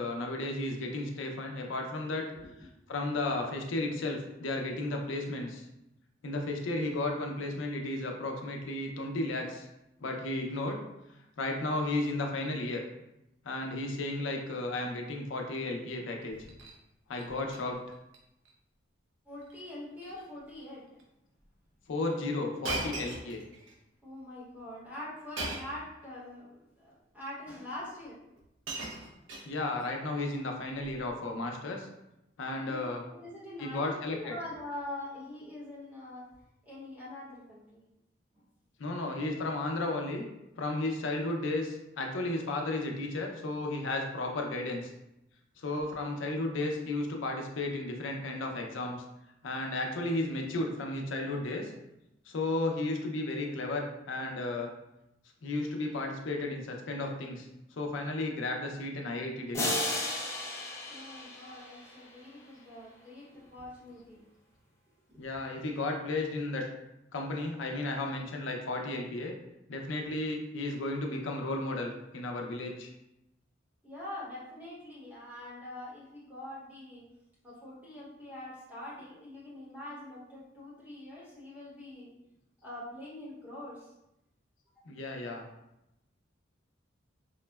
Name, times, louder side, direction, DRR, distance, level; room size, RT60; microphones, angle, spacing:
voice 1, 0.0-2.3 2.9-5.6 6.2-9.7 10.0-10.8 11.4-12.8 13.4-16.5 17.1-17.8 21.9-23.4 29.5-31.9 32.4-33.0 33.6-34.3 38.8-40.3 40.6-44.8 45.6-49.0 49.4-51.7 52.3-54.7 55.4-57.5 57.8-59.7 65.2-66.7 67.1-69.4 69.7-72.9 84.9-85.4, left 2 dB, 75° left, 2 dB, 0.5 m, -34 dB
Shatter, 16.3-16.8 17.1-17.6 17.9-18.2 18.4-18.5 19.4-19.6 20.0-20.2 21.0-21.1 22.6-23.7 25.4-25.8 26.9-27.0 28.0-28.1 28.4-29.9 30.8-31.1, right 2 dB, 70° right, 0.5 m, -39 dB
voice 2, 19.2-20.8 22.5-23.2 24.0-28.2 32.7-36.2 36.6-37.8 38.3-38.4 60.9-64.2 65.1-65.2 65.5-65.6 73.8-77.0 77.4-82.1 82.6-83.9, left 1 dB, 10° right, -8 dB, 0.8 m, -44 dB
sound 1, 59.5-62.2, left 1 dB, 15° left, 0.3 m, -34 dB
3.7 x 2.0 x 2.2 m, 0.88 s
head